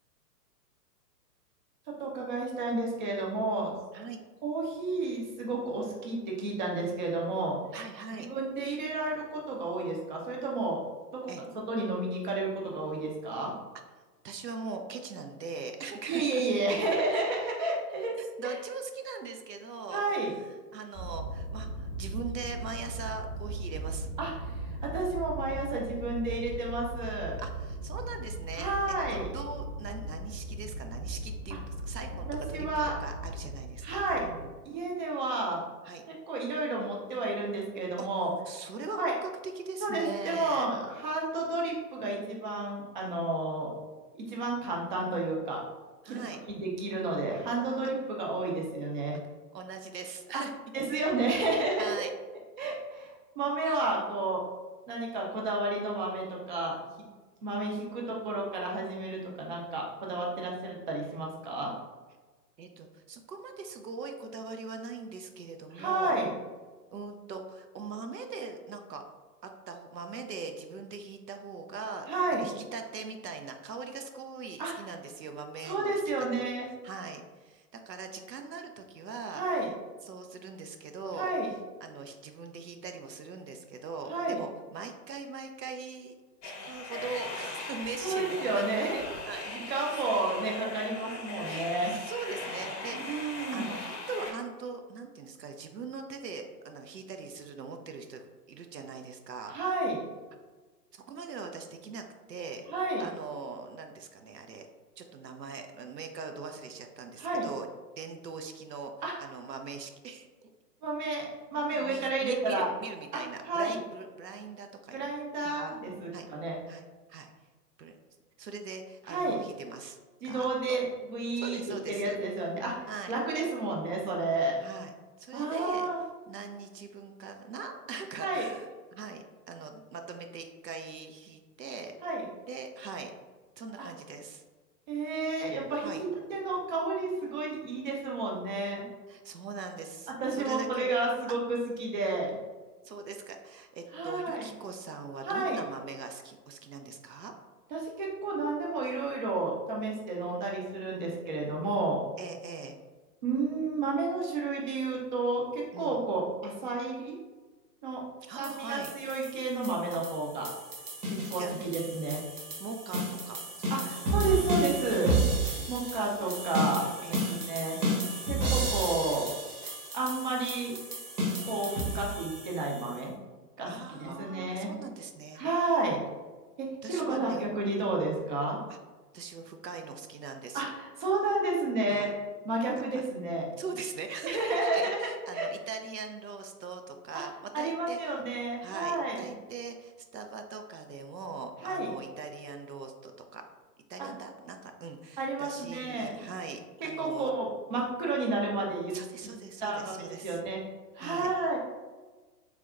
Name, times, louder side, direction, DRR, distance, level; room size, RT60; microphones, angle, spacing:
voice 1, 1.9-3.7 4.4-7.6 8.3-10.8 11.1-13.5 16.1-18.2 18.4-18.6 19.9-20.3 24.2-27.4 28.5-29.3 32.3-32.9 33.8-34.3 34.7-35.7 36.1-38.3 39.0-39.1 39.8-43.7 44.3-45.6 46.1-46.2 46.5-49.2 50.3-50.4 50.7-51.9 52.6-54.4 54.9-56.8 57.4-61.7 65.7-66.3 72.1-72.5 74.6-74.7 75.6-76.7 79.3-79.7 81.2-81.5 84.1-84.4 88.0-89.0 89.5-91.9 93.0-93.7 99.5-100.0 102.7-103.1 107.2-107.4 109.0-109.1 110.8-111.3 111.5-112.7 113.1-113.8 114.9-116.6 119.1-119.4 120.2-124.6 125.3-126.0 128.2-128.5 132.0-132.2 133.8-133.9 134.9-138.8 140.2-142.4 143.9-144.5 145.2-145.6 147.7-152.0 153.2-157.2 157.8-158.0 158.3-160.4 161.1-162.2 163.7-165.1 165.7-166.9 167.3-167.8 168.3-169.3 169.9-170.7 171.4-173.1 173.6-174.7 175.3-176.0 176.6-178.6 180.5-182.1 182.4-183.5 184.2-185.5 187.1-187.2 187.5-189.2 191.6-191.9 194.0-194.1 195.2-196.3 196.8-199.0 199.6-200.6 200.9-201.6, right 3 dB, 30° right, -1 dB, 0.5 m, -31 dB
voice 2, 7.7-8.3 11.3-11.4 14.2-16.4 16.9-17.2 18.2-20.1 20.7-24.1 27.4-28.7 29.1-32.7 33.0-34.5 35.8-36.0 38.0-38.1 38.5-40.7 46.0-46.4 49.5-50.8 51.8-52.1 53.6-53.8 62.6-66.2 66.9-69.1 69.4-72.1 72.4-76.0 76.3-76.4 76.8-79.4 80.0-81.3 81.8-86.2 86.4-89.0 89.3-90.1 91.4-99.6 100.9-102.6 103.0-104.7 105.0-107.7 108.0-108.9 109.2-110.3 111.7-115.0 115.4-115.5 116.1-116.3 116.7-116.8 117.1-117.3 117.8-118.0 118.4-120.0 120.2-120.5 121.4-122.2 122.9-123.1 124.6-124.9 125.2-125.9 126.3-131.9 132.4-133.1 133.6-134.4 135.8-136.0 139.1-141.0 142.8-147.3 152.2-152.8 155.7-156.1 158.2-158.9 161.4-161.5 162.6-164.2 165.1-165.7 167.0-167.2 173.6-175.4 176.8-177.5 178.7-178.8 179.1-180.7 181.9-182.1 182.9-183.0 183.6-188.1 188.6-193.4 193.9-197.3 198.9-200.4 201.0-201.3, right 5 dB, 85° right, 5 dB, 0.5 m, -41 dB
sound 1, 20.9-34.4, right 1 dB, 10° left, 0.8 m, -38 dB
sound 2, 86.4-94.3, left 2 dB, 45° left, 0.6 m, -39 dB
sound 3, 158.4-173.0, right 1 dB, 60° right, 1.0 m, -32 dB
3.4 x 2.6 x 2.3 m, 1.3 s
figure-of-eight pair, 125°, 49 cm